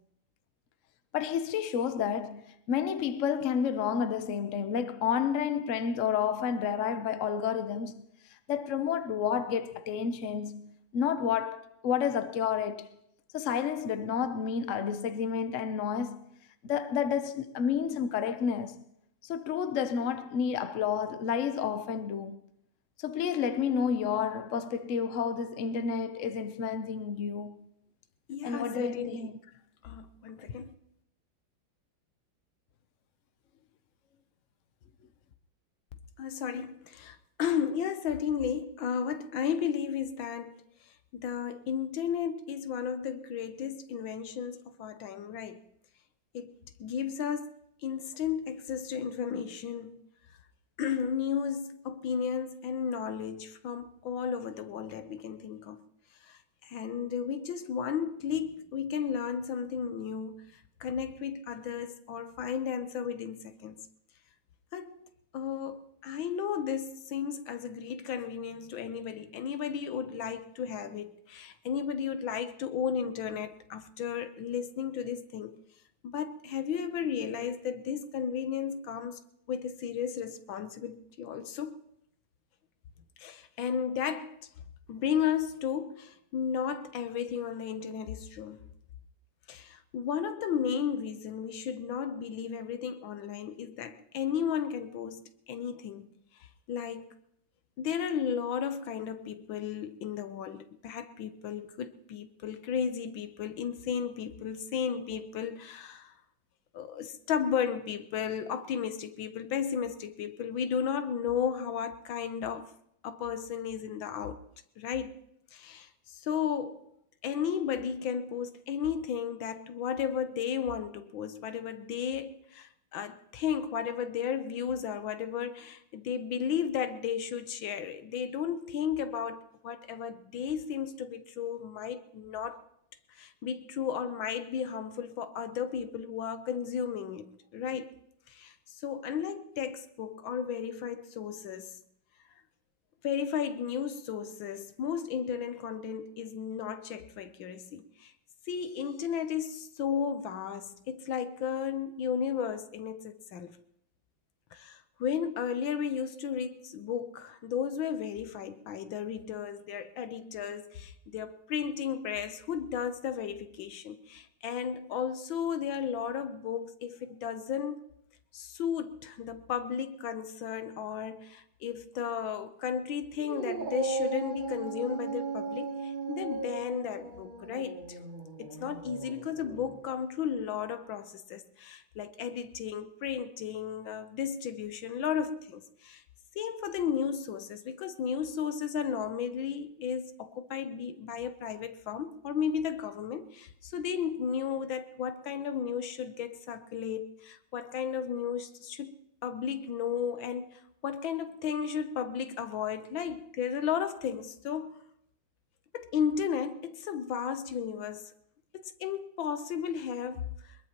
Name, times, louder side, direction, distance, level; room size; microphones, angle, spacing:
voice 1, 1.1-2.4 2.7-8.0 8.5-12.9 13.3-16.2 16.6-18.8 19.2-22.4 23.0-27.7 28.4-29.3, left 7 dB, 60° left, 0.8 m, -30 dB
voice 2, 28.3-29.2 29.8-30.7 36.2-40.6 41.1-45.6 46.3-46.5 46.8-47.5 47.8-50.0 50.8-55.8 56.2-60.4 60.8-63.8 64.7-65.1 65.3-75.6 76.0-79.2 79.5-81.8 83.2-84.4 84.9-88.6 89.5-96.1 96.7-97.1 97.8-106.1 106.7-112.7 113.0-114.4 114.8-115.1 115.5-116.9 117.2-132.6 133.1-137.9 138.3-141.8 143.0-148.1 148.5-153.5 154.5-167.8 168.3-178.0 178.4-186.0 186.4-204.8 205.7-208.1 208.5-210.6, left 8 dB, 75° left, 1.6 m, -34 dB
Dog, 173.2-179.8, right 4 dB, 35° right, 0.8 m, -37 dB
22.0 x 21.0 x 3.0 m
omnidirectional pair, 2.2 m